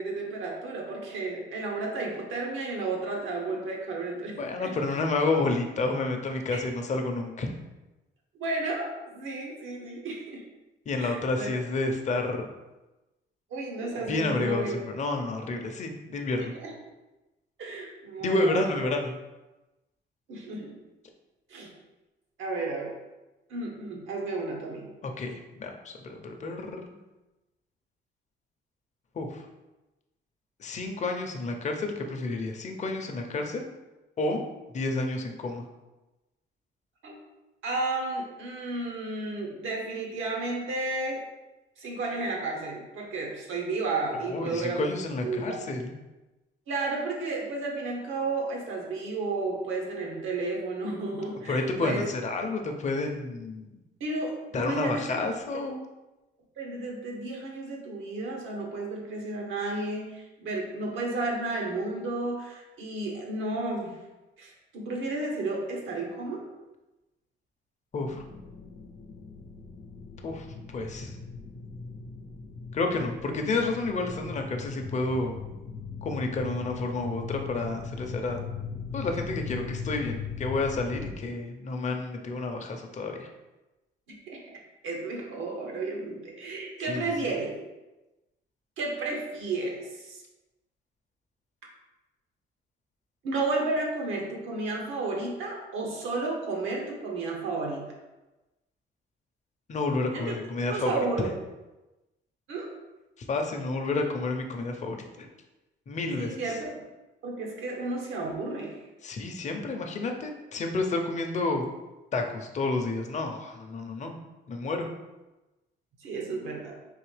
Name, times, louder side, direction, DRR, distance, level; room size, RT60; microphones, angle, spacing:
voice 1, 0.0-4.7 8.3-10.4 11.0-11.6 13.5-14.8 16.4-16.7 17.6-18.9 20.3-20.7 21.5-21.7 22.4-22.9 23.5-24.9 37.0-37.1 37.6-41.2 41.8-44.8 45.2-45.6 46.7-52.1 54.0-55.2 56.6-64.0 64.4-66.4 84.1-84.4 84.8-87.6 88.8-90.2 93.2-97.8 100.1-100.4 100.7-101.3 102.5-102.7 106.2-106.9 107.2-108.8 116.0-116.7, right 3 dB, 80° right, -1 dB, 1.0 m, -32 dB
voice 2, 4.4-7.5 10.9-12.5 14.1-16.5 18.2-19.1 25.0-26.9 29.2-29.4 30.6-33.6 34.2-34.4 34.7-35.6 44.2-45.9 51.5-53.7 54.5-55.8 67.9-68.2 70.2-71.1 72.7-75.3 76.0-78.4 78.9-83.3 86.9-87.0 99.7-101.0 103.3-105.3 105.9-106.4 109.0-111.7 112.1-114.2 114.5-114.9, left 3 dB, 35° left, 3 dB, 0.6 m, -30 dB
sound 1, 68.0-81.1, left 5 dB, 80° left, 0.6 m, -39 dB
3.9 x 2.8 x 3.2 m, 1.1 s
cardioid pair, 90°, 20 cm